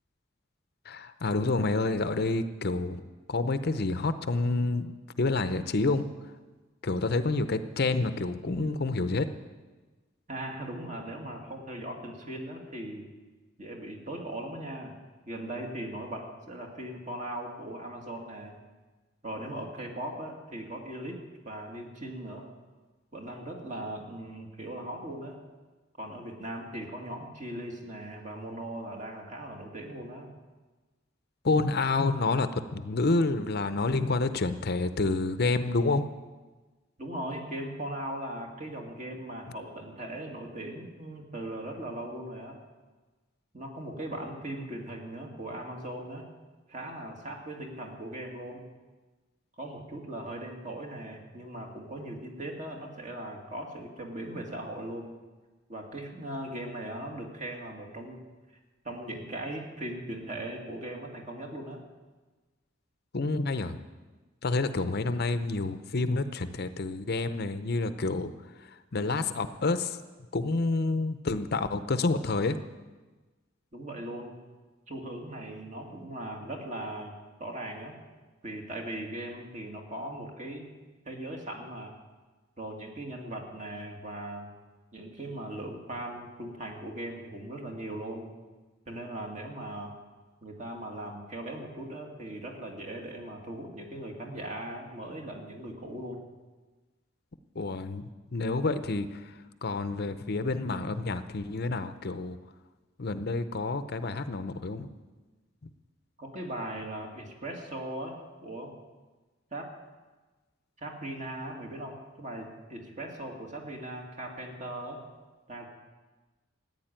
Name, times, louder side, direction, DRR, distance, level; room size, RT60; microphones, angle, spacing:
voice 1, 0.9-3.0 3.3-6.1 6.8-9.3 31.4-36.1 63.1-63.8 64.4-68.3 68.9-70.0 70.3-72.6 97.5-99.3 99.6-102.4 103.0-104.9, left 3 dB, 55° left, 11 dB, 0.7 m, -28 dB
voice 2, 10.3-13.0 13.6-14.9 15.3-18.5 19.2-21.2 21.5-22.5 23.1-25.4 26.0-30.3 37.0-42.6 43.5-46.3 46.7-48.6 49.6-55.1 55.7-58.2 58.8-61.8 73.7-74.3 74.9-77.1 77.4-77.9 78.4-80.7 81.1-81.9 82.6-84.5 84.9-88.3 88.9-89.9 90.4-96.2 106.2-108.7 109.5-109.7 110.8-115.0 115.5-115.7, right 1 dB, 40° right, 1 dB, 2.4 m, -39 dB
15.0 x 9.7 x 8.9 m, 1.3 s
head